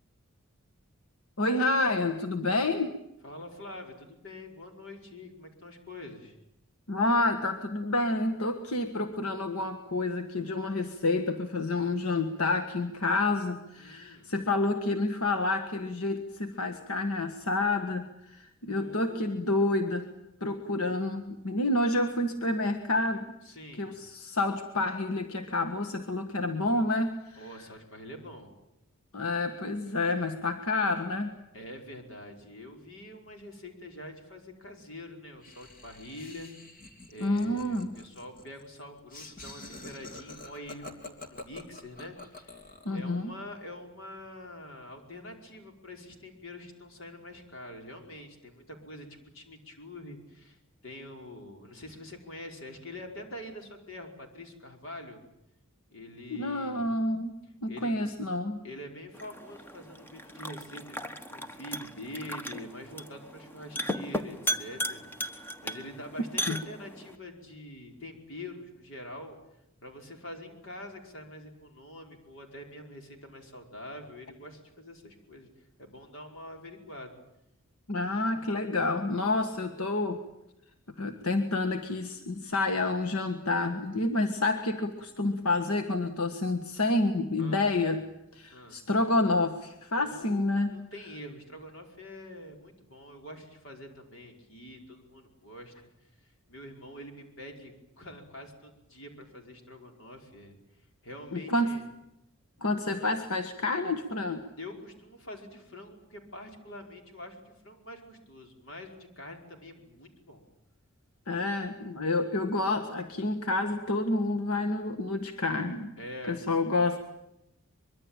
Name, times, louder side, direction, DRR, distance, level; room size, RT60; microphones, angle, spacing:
voice 1, 1.4-2.9 6.9-20.1 20.4-23.3 23.8-27.4 29.1-31.3 37.2-37.9 42.8-43.3 56.3-57.3 57.6-58.6 66.5-66.6 77.9-80.2 81.0-88.0 88.3-90.7 101.3-101.8 102.6-104.4 111.3-115.9 116.3-117.0, left 2 dB, 90° left, 6 dB, 1.6 m, -29 dB
voice 2, 3.2-6.4 13.8-14.3 18.7-19.3 23.4-23.9 27.3-28.5 31.5-36.5 37.1-49.1 49.3-55.2 55.9-56.9 57.7-58.0 58.6-69.4 69.8-77.2 87.4-87.7 88.5-88.8 89.9-95.7 96.2-101.9 104.6-110.4 116.0-116.4, left 1 dB, 65° left, 3 dB, 5.1 m, -45 dB
Laughter, 35.4-43.0, left 2 dB, 40° left, 3.0 m, -47 dB
sound 1, 59.1-67.1, equal, 10° left, 1.2 m, -37 dB
24.0 x 23.0 x 8.9 m, 0.87 s
head